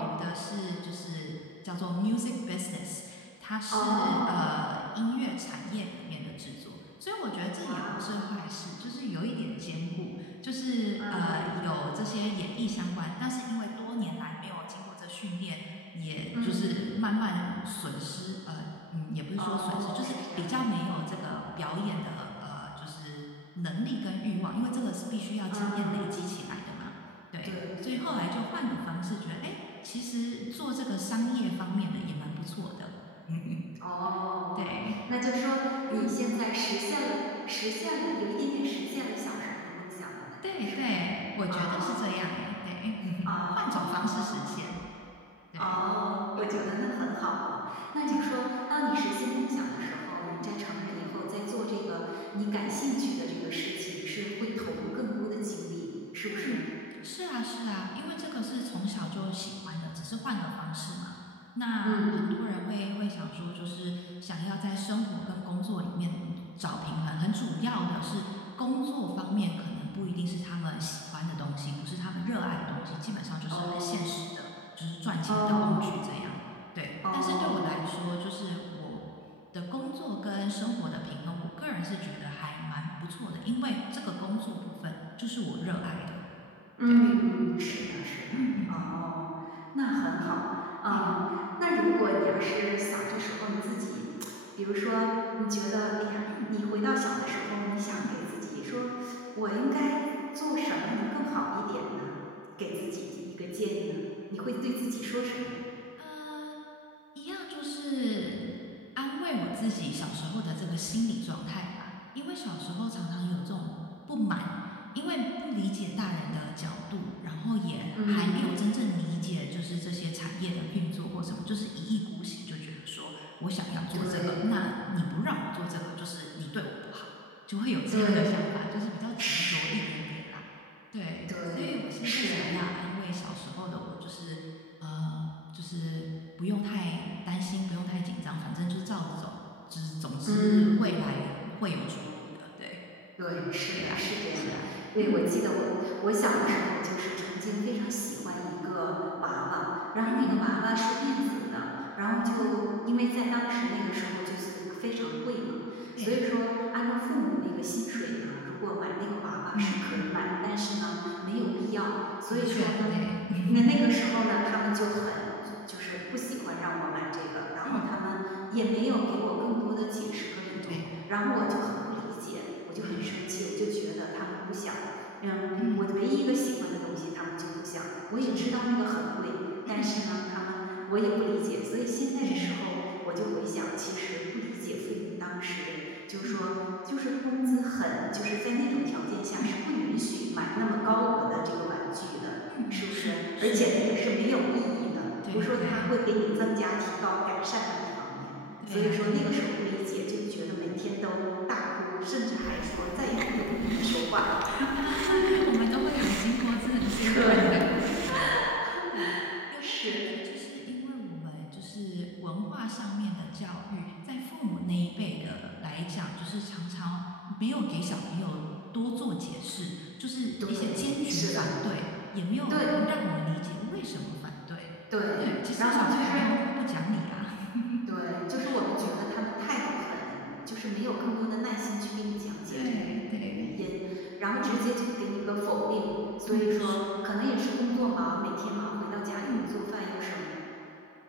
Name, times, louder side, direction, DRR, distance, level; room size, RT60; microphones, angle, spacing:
voice 1, 0.0-1.3 1.6-18.7 18.9-23.3 23.5-26.9 27.3-27.5 27.8-29.6 29.8-33.6 34.6-35.0 35.9-36.1 40.4-44.8 45.5-45.8 46.4-46.6 48.0-48.3 50.2-50.5 52.6-52.7 56.3-56.6 57.0-61.1 61.5-62.0 62.3-74.5 74.8-76.3 76.7-79.0 79.5-84.9 85.2-86.2 87.0-87.1 87.8-87.9 88.3-89.0 90.2-90.3 90.9-91.2 96.3-96.5 97.9-98.1 106.0-106.6 107.1-108.7 109.0-113.7 114.1-127.0 127.5-130.4 130.9-131.3 131.6-134.4 134.8-135.3 135.5-136.1 136.4-139.4 139.7-142.8 143.7-144.1 144.3-144.7 145.0-145.3 146.3-146.5 150.0-150.4 152.3-152.5 156.0-156.2 159.5-160.1 162.3-163.8 167.6-167.9 170.7-170.9 172.8-173.1 175.6-175.9 178.2-178.5 179.7-179.9 182.2-182.5 186.2-186.5 189.3-189.5 192.5-193.7 195.2-195.9 198.6-199.3 203.1-203.9 204.5-208.4 208.9-209.1 209.5-210.0 210.3-218.4 218.7-221.8 222.1-224.7 225.2-227.8 228.3-228.9 232.5-233.5 234.3-234.7 236.3-236.8 239.2-239.4, left 1 dB, 75° left, 1 dB, 1.6 m, -34 dB
voice 2, 3.7-4.4 7.6-8.1 11.0-11.5 16.3-16.6 19.4-20.6 25.5-26.1 27.4-28.1 33.8-34.7 35.1-41.1 41.5-42.0 43.3-44.4 45.6-56.6 61.8-62.2 73.5-74.0 75.3-75.8 77.0-77.6 86.8-88.4 88.7-100.1 100.3-102.1 102.6-104.0 104.3-105.6 117.9-118.3 123.9-124.5 127.9-128.3 129.2-130.0 131.3-132.5 140.2-140.7 143.2-161.9 162.2-162.9 163.5-165.3 165.7-170.8 171.1-174.8 175.2-175.5 175.8-179.4 179.7-186.5 186.9-192.4 192.7-195.1 195.3-198.3 198.7-204.3 204.6-205.5 207.0-210.1 220.4-220.8 221.1-221.5 222.5-222.7 224.9-225.3 225.6-226.2 227.9-232.9 233.2-235.9 236.2-236.8 237.0-240.3, right 1 dB, 85° right, -4 dB, 2.8 m, -31 dB
Chewing mastication, 202.4-208.4, right 3 dB, 55° right, 0.9 m, -37 dB
12.0 x 6.2 x 8.1 m, 2.9 s
head